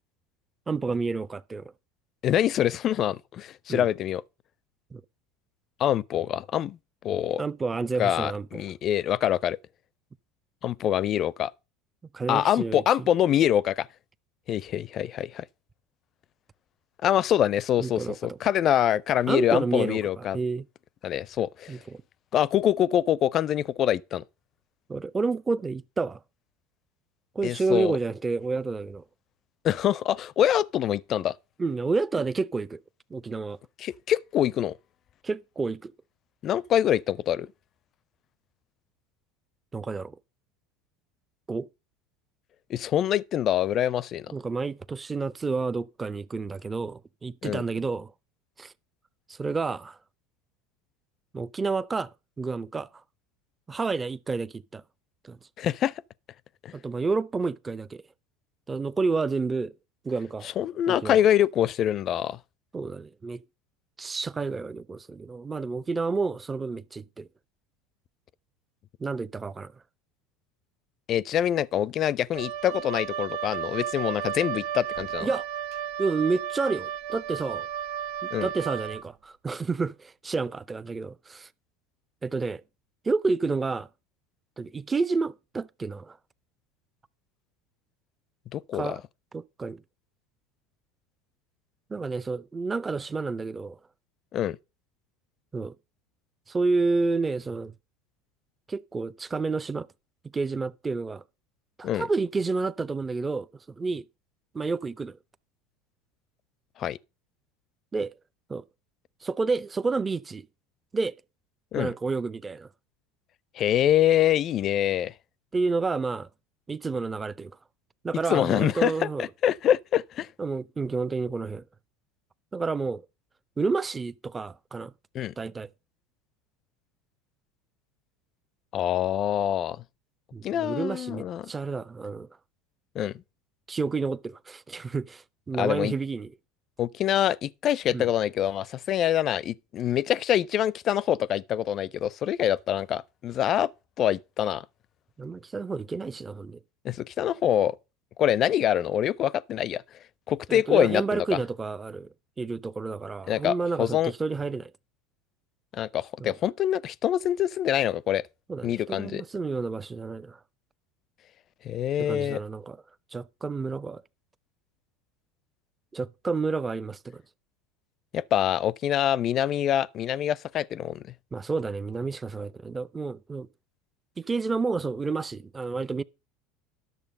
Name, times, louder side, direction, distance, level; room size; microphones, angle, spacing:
voice 1, 0.7-1.7 3.7-3.9 4.9-5.0 7.4-8.6 12.1-13.1 17.8-18.4 19.3-20.7 21.7-22.0 24.9-26.2 27.4-29.0 31.6-32.8 33.1-33.6 35.2-35.9 39.7-40.2 41.5-41.7 44.3-48.1 48.6-48.7 49.3-50.0 51.3-52.1 52.4-52.9 53.7-54.8 55.2-55.4 56.7-58.0 58.7-59.7 60.0-60.5 60.9-61.2 62.7-63.4 64.0-67.3 69.0-69.7 75.2-75.5 76.0-77.7 78.2-81.5 82.2-82.6 83.0-83.9 84.6-86.2 88.7-89.0 89.3-89.8 91.9-93.8 95.5-95.7 96.5-97.7 98.7-99.9 100.3-101.2 101.8-104.0 104.5-105.2 107.9-108.1 108.5-108.6 109.2-110.5 110.9-111.2 111.8-112.7 115.5-116.3 116.7-117.5 118.0-119.3 120.4-121.6 122.5-123.0 123.6-124.9 125.4-125.7 130.3-132.3 133.7-136.3 137.9-138.1 145.2-146.6 150.5-154.7 156.2-156.3 158.5-160.4 162.0-162.8 163.1-164.0 165.9-167.2 171.3-173.5 174.2-176.0, right 4 dB, 20° right, 0.5 m, -30 dB
voice 2, 2.2-4.2 5.8-6.8 7.0-7.4 8.0-9.6 10.6-11.5 12.3-13.9 14.5-15.4 17.0-20.4 21.0-21.8 22.3-24.2 27.4-28.0 29.6-31.3 33.8-34.7 36.4-37.5 42.7-44.3 47.4-47.6 55.6-55.9 56.6-56.7 60.6-62.4 71.1-75.3 78.3-78.5 88.5-89.0 94.3-94.6 101.8-102.1 106.8-107.0 111.7-111.9 113.6-115.1 118.3-120.3 125.1-125.3 128.7-129.8 130.4-131.5 132.9-133.1 135.6-135.9 136.8-143.7 144.0-144.6 146.8-147.8 148.2-149.8 150.3-151.4 153.3-154.1 155.7-158.2 158.6-159.2 161.6-162.4 168.1-171.0, left 11 dB, 45° left, 0.4 m, -25 dB
Wind instrument woodwind instrument, 72.3-79.0, right 10 dB, 65° right, 0.7 m, -34 dB
10.5 x 6.8 x 5.3 m
hypercardioid pair, 90°, 0 cm